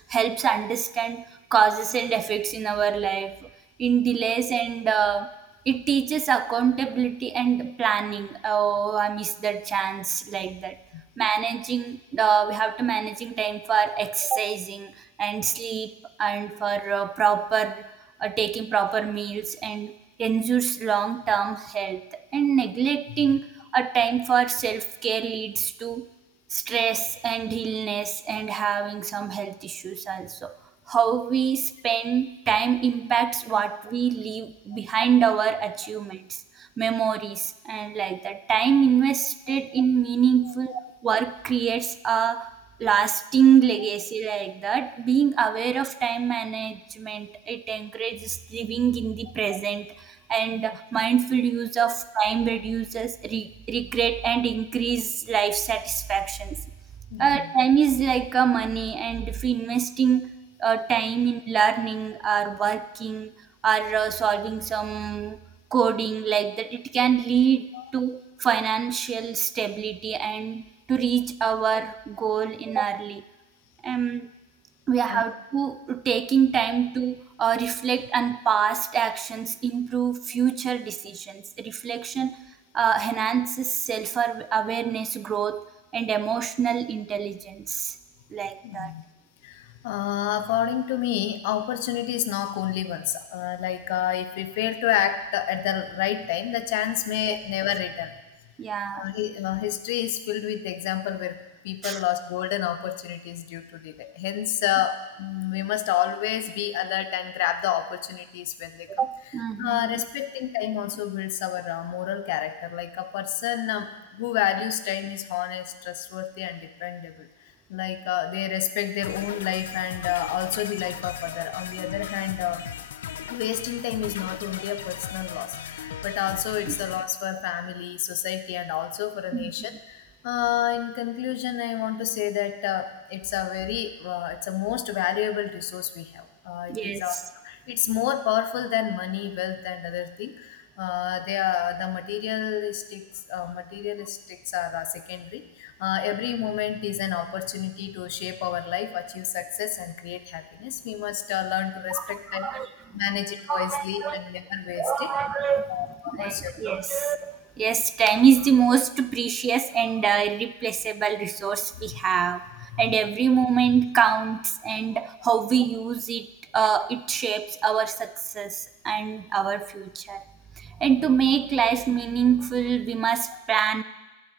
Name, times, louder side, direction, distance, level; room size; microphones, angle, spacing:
voice 1, 0.0-3.5 3.8-5.4 5.7-10.8 11.2-17.8 18.2-19.9 20.2-23.4 23.7-26.1 26.5-30.6 30.9-42.5 42.8-56.6 57.2-60.3 60.6-63.3 63.6-65.4 65.7-67.7 67.9-73.2 73.8-74.3 74.9-82.4 82.7-85.7 85.9-88.0 88.3-88.9 97.3-97.4 98.6-99.1 101.8-102.0 108.9-110.0 126.7-126.8 129.3-129.5 136.7-137.0 151.9-152.7 153.5-154.2 154.8-155.7 156.1-166.3 166.5-170.2 170.6-173.8, right 8 dB, 25° right, 0.4 m, -25 dB
voice 2, 57.1-57.5 60.7-60.8 67.7-67.8 75.1-75.2 76.7-76.8 88.6-89.0 89.4-98.2 98.9-108.9 109.6-117.3 117.7-122.7 123.3-137.2 137.4-152.7 152.9-155.1 155.7-156.5 161.9-162.0 162.7-162.8, left 12 dB, 60° left, 0.8 m, -29 dB
sound 1, 119.0-127.0, left 9 dB, 80° left, 0.5 m, -37 dB
10.5 x 9.7 x 4.9 m
hypercardioid pair, 120°, 0 cm